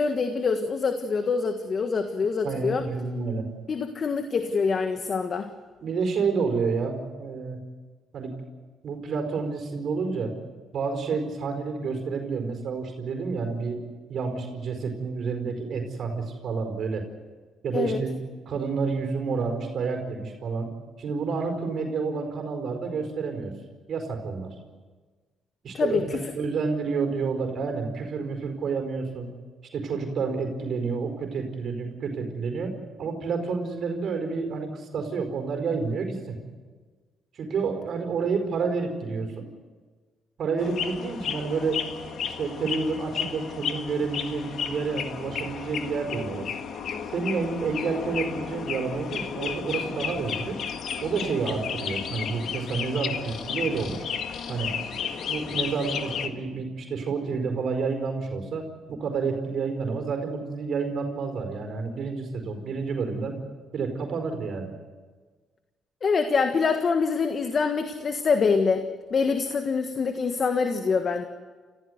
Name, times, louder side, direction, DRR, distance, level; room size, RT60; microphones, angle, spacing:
voice 1, 0.0-2.8 3.7-5.5 17.7-18.0 25.7-26.2 66.0-68.8 69.1-71.3, left 5 dB, 45° left, 7 dB, 1.5 m, -25 dB
voice 2, 2.4-3.5 5.8-7.6 8.1-8.4 8.8-10.3 10.7-13.8 14.1-17.0 17.6-18.1 18.5-20.7 21.0-23.6 23.9-24.5 25.6-29.3 29.7-32.7 33.0-36.4 37.3-39.5 40.4-41.8 42.2-46.5 47.1-50.6 51.0-54.1 54.5-54.7 55.2-63.3 63.7-64.7, right 4 dB, 60° right, 5 dB, 4.7 m, -29 dB
sound 1, 40.6-56.3, left 7 dB, 65° left, 1.7 m, -33 dB
29.5 x 15.0 x 8.0 m, 1.4 s
cardioid pair, 90°, 0 cm